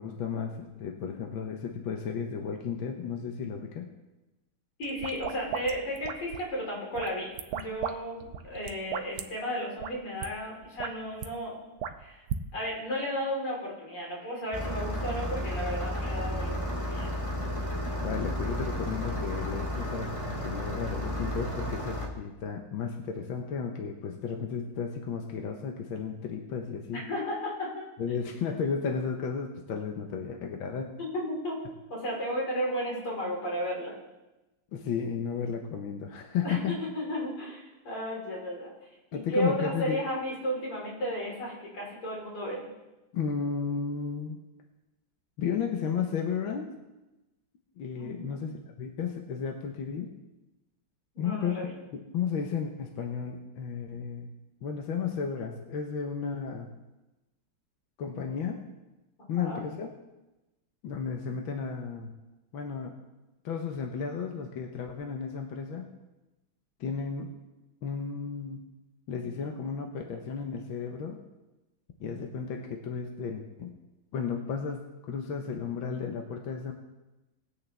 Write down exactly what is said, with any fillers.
Me gusta más, este, por ejemplo, de ese tipo de series de Walking Dead, no sé si la ubican. Sí, sí, o sea, sé, sé que existe, pero tampoco la vi. Yo, eh, el tema de los zombies me da, o sea, no, no, a ver, no le he dado una oportunidad, no puedo saber si me gusta o no, porque la verdad no le he dado una oportunidad. Vale, pues yo te recomiendo que leas esa primera de Walking Dead porque esa sí está más interesante, aunque pues de repente está así como asquerosa, que salen tripas y así. Entonces, si no te gustan esas cosas, pues tal vez no te vaya a agradar. O sea, tengo que tener buen estómago para verla. Sí, y no verla comiendo. Ah, ya, ya, ya. ¿A ¿Y ti qué como que otras te series has visto últimamente de esas que casi todo el mundo ve? Mm, vi una que se llama Severance y no sé si la viste, es, es de Apple T V. No me No, no la acuerdo vi. cómo se dice en español. Eh, bueno, se llama Severance. Es de una compañía, una Ajá. empresa, donde se meten a, bueno, todos sus empleados, los que trabajan en esa empresa, tienen un, les hicieron como una operación en el cerebro y haz de cuenta que tú, este, cuando pasas, cruzas el umbral de la puerta de esa,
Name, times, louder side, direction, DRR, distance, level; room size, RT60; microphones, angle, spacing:
voice 1, 0.0-3.9 18.0-27.0 28.0-30.9 34.7-36.7 39.1-40.0 43.1-44.4 45.4-46.7 47.8-50.1 51.2-51.7 51.9-54.3 54.6-56.7 58.0-58.6 59.3-59.9 60.8-62.1 62.5-62.9 63.5-65.9 66.8-67.3 67.8-68.6 69.1-71.2 72.0-73.7 74.1-76.7, left 6 dB, 70° left, 3 dB, 1.7 m, -33 dB
voice 2, 4.8-11.6 12.0-12.2 12.5-17.2 26.9-27.9 31.0-31.6 31.9-33.9 36.4-38.7 39.1-42.6 47.9-48.4 51.1-51.7 59.3-59.6, equal, 85° left, -4 dB, 4.7 m, -34 dB
sound 1, 4.8-6.5 7.0-9.2 9.8-9.9 10.2-10.3 10.6-11.3 11.8-12.4, right 8 dB, 70° right, 1.4 m, -36 dB
Engine starting, 14.5-22.1, equal, 15° left, 1.9 m, -33 dB
21.0 x 8.5 x 3.4 m, 1.0 s
omnidirectional pair, 2.3 m